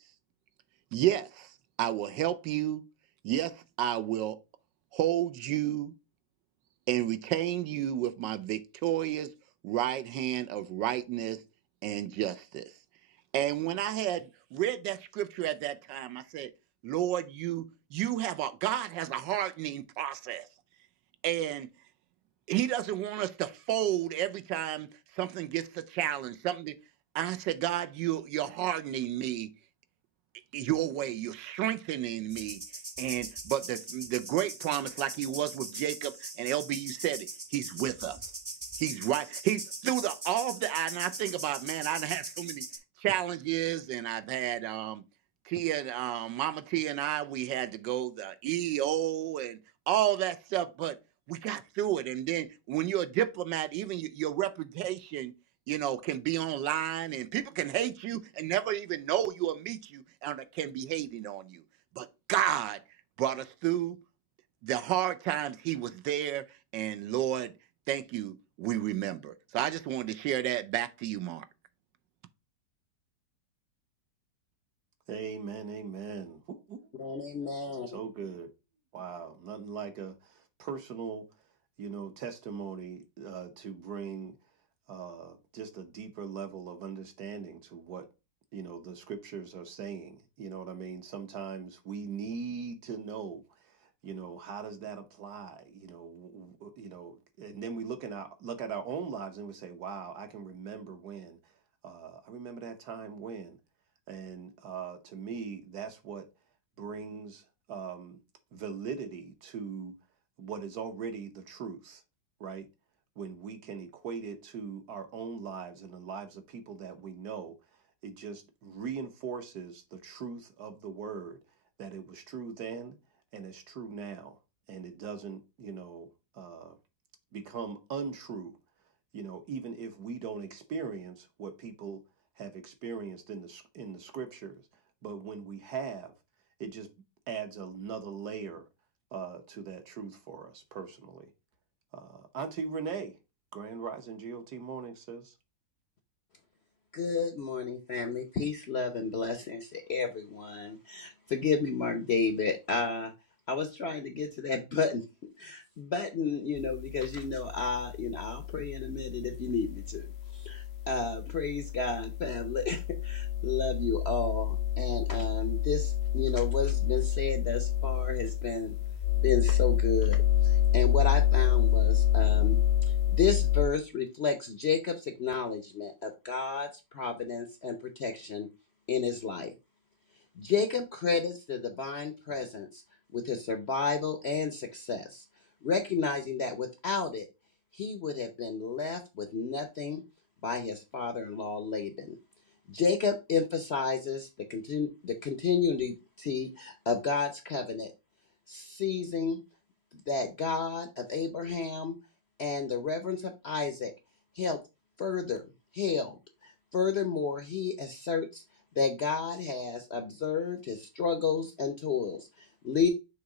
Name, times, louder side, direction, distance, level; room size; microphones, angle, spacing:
voice 1, 0.9-1.5 1.8-2.8 3.2-4.4 4.9-5.9 6.9-9.3 9.6-11.4 11.8-12.7 13.3-16.5 16.8-20.5 21.2-21.7 22.5-24.9 25.1-26.8 27.1-29.5 30.5-32.6 33.0-38.2 38.8-42.6 43.0-45.0 45.5-49.6 49.9-51.0 51.3-55.3 55.7-61.6 62.0-62.8 63.2-64.0 64.6-66.4 66.7-67.5 67.9-71.4, right 12 dB, 85° right, 1.3 m, -31 dB
sound 1, 32.3-42.8, right 2 dB, 20° right, 0.7 m, -41 dB
voice 2, 75.1-76.8 77.9-78.5 78.9-81.3 81.8-84.3 84.9-88.1 88.5-101.4 101.8-103.6 104.1-106.3 106.8-108.2 108.5-110.0 110.4-112.0 112.4-112.7 113.2-117.6 118.0-121.4 121.8-123.0 123.3-124.4 124.7-126.1 126.3-126.8 127.3-128.6 129.1-132.0 132.4-134.7 135.0-136.1 136.6-136.9 137.3-138.6 139.1-141.3 141.9-143.2 143.5-145.3, right 6 dB, 65° right, 1.4 m, -40 dB
voice 3, 77.0-78.0 146.9-153.1 153.5-155.0 155.4-160.1 160.3-168.8 169.2-172.6 173.1-178.5 178.9-179.5 180.4-182.8 183.1-185.2 185.6-187.3 187.7-190.0 190.4-192.1 192.7-197.9 198.5-199.4 199.9-202.0 202.4-203.9 204.3-204.6 205.0-205.4 205.7-208.4 208.8-212.9, left 5 dB, 55° left, 0.7 m, -31 dB
sound 2, 156.6-173.7, left 11 dB, 85° left, 1.3 m, -28 dB
6.6 x 3.0 x 4.8 m
omnidirectional pair, 1.9 m